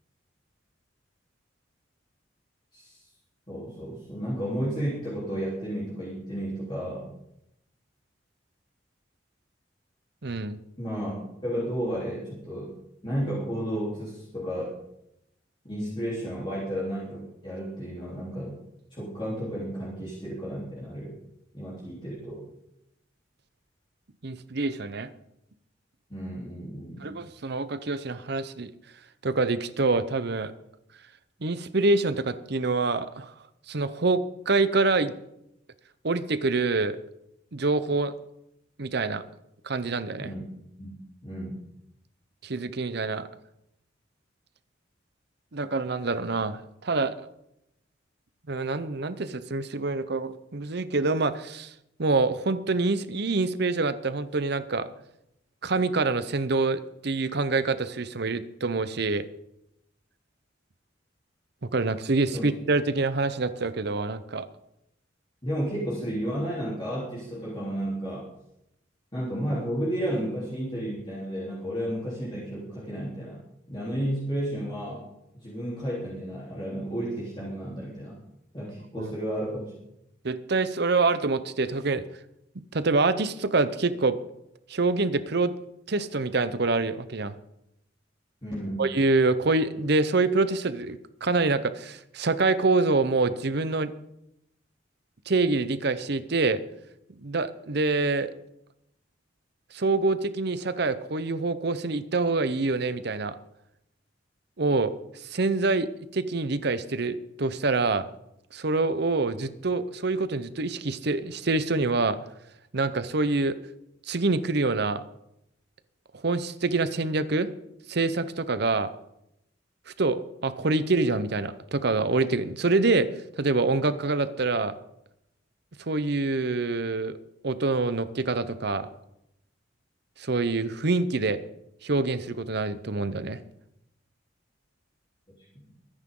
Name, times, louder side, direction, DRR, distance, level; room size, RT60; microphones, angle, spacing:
voice 1, 3.5-7.1 10.8-11.1 11.4-12.7 13.0-14.7 15.6-18.6 18.9-21.2 21.5-22.4 26.1-27.1 40.2-40.5 40.8-41.0 41.2-41.6 62.3-62.4 65.4-68.3 69.1-73.4 73.7-75.0 75.3-78.2 78.5-79.7 88.4-88.9, equal, 25° left, -7 dB, 3.6 m, -32 dB
voice 2, 10.2-10.6 24.2-25.1 27.0-28.7 29.2-30.5 31.4-33.3 33.7-35.1 36.0-37.0 37.5-38.1 38.8-39.2 39.6-40.3 42.4-43.3 45.5-47.2 48.5-51.7 52.0-54.9 55.6-59.2 61.6-64.5 79.0-79.1 80.2-82.1 82.7-84.2 84.7-85.5 85.9-87.4 88.8-93.9 95.3-96.6 97.2-98.3 99.7-103.4 104.6-104.9 105.2-105.9 106.1-108.1 108.5-112.2 112.7-113.6 114.1-115.0 116.1-117.5 117.9-118.9 120.0-123.1 123.4-124.7 125.8-127.1 127.4-128.9 130.2-131.4 131.8-133.4, right 3 dB, 60° right, 13 dB, 0.9 m, -26 dB
23.5 x 10.0 x 3.9 m, 0.82 s
head